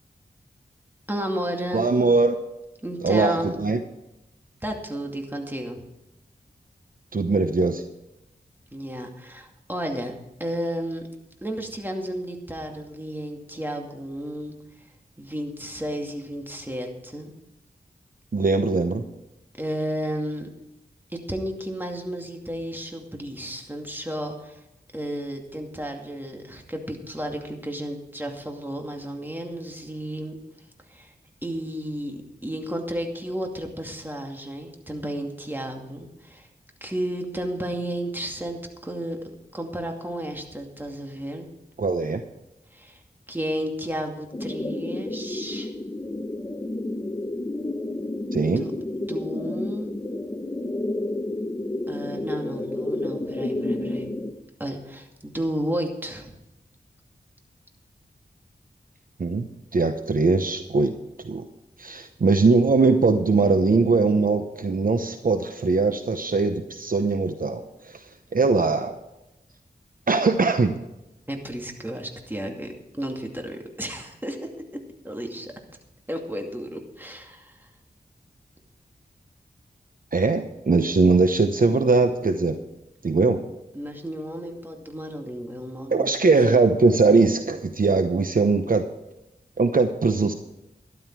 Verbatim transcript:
Olá, amor. Olá, amor. Olá, tudo Então, bem? está tudo e contigo? Tudo maravilhoso. Yeah. Olha, hum, lembras que estivemos a meditar ali em Tiago um, vinte e seis e vinte e sete? Lembro, lembro. Hum, eu tenho aqui mais umas ideias sobre isso. Vamos só eh, tentar eh, recapitular aquilo que a gente já falou, mais ou menos, e E, e encontrei aqui outra passagem, também em Tiago, que também é interessante comparar com esta, estás a ver? Qual é? Que é em Tiago três Sim. do, do um. ah, não, não, do um não, peraí, peraí, peraí. Olha, do oito. Hum. Tiago três, oito. Mas nenhum homem pode domar a língua, é um mal que não se pode refrear, está cheia de peçonha mortal. É lá. É por isso que eu acho que Tiago não devia estar a ver. É lixado, é bué duro. É, mas não deixa de ser verdade, quer dizer, digo eu. Mas nenhum homem pode domar a língua, é um mal Eu que acho que é errado pensar isso, que Tiago, isso é um bocado, é um bocado presunçoso.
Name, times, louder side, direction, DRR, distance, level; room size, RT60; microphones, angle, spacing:
voice 1, 1.1-1.9 2.8-3.6 4.6-5.8 8.7-10.1 10.4-11.1 11.4-14.5 15.2-17.3 19.6-20.5 21.1-24.6 24.9-30.4 30.9-31.1 31.4-36.5 36.8-39.2 39.5-41.5 42.7-43.0 43.3-45.7 48.4-49.9 51.9-54.1 54.6-56.3 71.3-75.5 76.1-77.7 83.7-86.3, right 1 dB, 10° right, 2 dB, 2.4 m, -32 dB
voice 2, 1.7-2.4 3.0-3.8 7.1-7.8 18.3-19.0 41.8-42.2 48.3-48.6 59.2-59.5 59.7-61.5 61.8-68.0 68.3-69.0 70.1-70.8 80.1-82.6 83.0-83.4 85.9-88.8 89.6-90.3, right 3 dB, 55° right, 7 dB, 0.9 m, -21 dB
sound 1, 44.3-54.3, left 1 dB, 20° left, 1.0 m, -30 dB
12.5 x 11.5 x 4.7 m, 0.92 s
wide cardioid pair, 65°, 17 cm